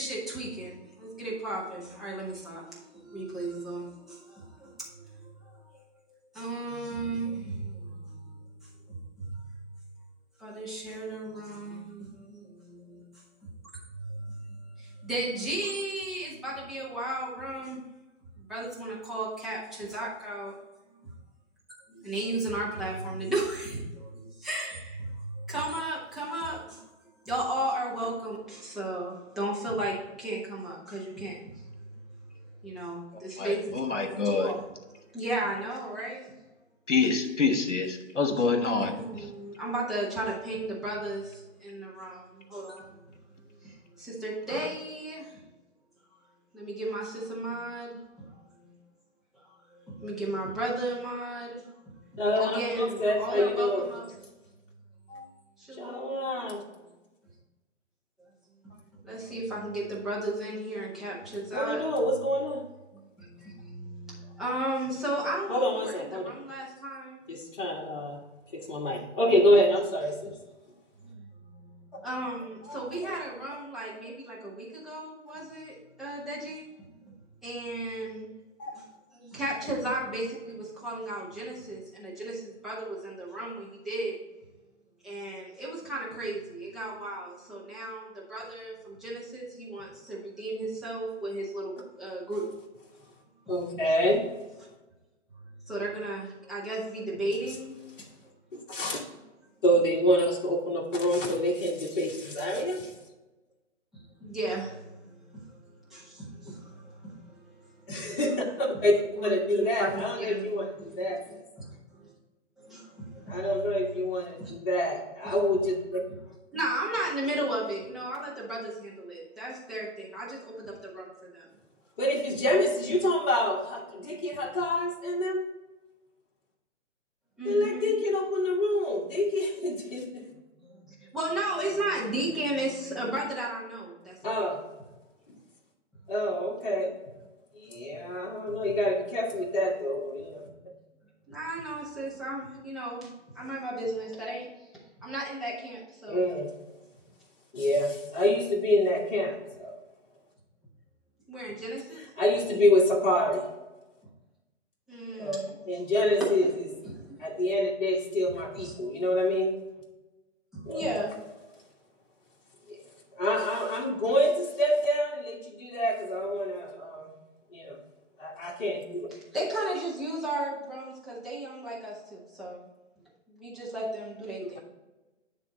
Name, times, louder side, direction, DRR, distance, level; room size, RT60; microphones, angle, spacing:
voice 1, 0.0-9.4 10.4-13.0 13.4-13.5 13.9-17.8 18.4-20.6 21.0-21.1 21.9-26.8 27.2-32.0 32.6-34.6 35.1-36.3 38.5-43.0 43.5-45.4 46.5-48.7 49.4-51.9 52.4-54.1 55.6-56.5 58.2-58.3 58.6-58.7 59.0-61.8 62.9-67.3 71.0-71.8 72.0-77.1 77.4-78.3 78.8-78.9 79.1-84.1 85.0-92.5 93.5-93.6 95.7-97.7 98.2-98.3 103.9-108.3 109.2-112.1 112.6-113.4 114.4-114.5 115.2-115.3 116.5-121.5 127.4-128.0 130.6-134.4 138.5-138.8 141.3-144.5 144.7-146.3 151.3-152.0 154.9-155.8 156.2-156.5 156.9-157.1 158.6-158.7 160.5-161.1 169.1-172.7 173.3-174.6, right 1 dB, ahead, -7 dB, 0.6 m, -35 dB
voice 2, 33.4-34.5 36.9-38.9 39.2-39.3 44.5-44.6, left 4 dB, 75° left, 6 dB, 1.3 m, -26 dB
voice 3, 52.2-53.9 55.1-55.2 55.8-56.6 61.5-62.6 65.5-66.3 67.3-68.2 68.5-70.3 72.7-72.8 78.6-78.7 93.5-94.2 98.0-98.1 98.5-99.0 99.6-102.9 107.9-108.9 109.2-111.2 113.3-115.7 122.0-125.4 127.4-130.3 134.2-134.6 136.1-136.9 137.5-140.4 146.1-146.5 147.5-149.7 152.2-153.4 155.2-155.4 155.7-156.4 157.2-159.5 160.6-160.9 162.7-162.8 163.2-167.1 167.5-167.8 168.2-169.1, left 1 dB, 45° left, -3 dB, 1.6 m, -27 dB
10.0 x 3.5 x 4.1 m, 1.1 s
figure-of-eight pair, 140°, 36 cm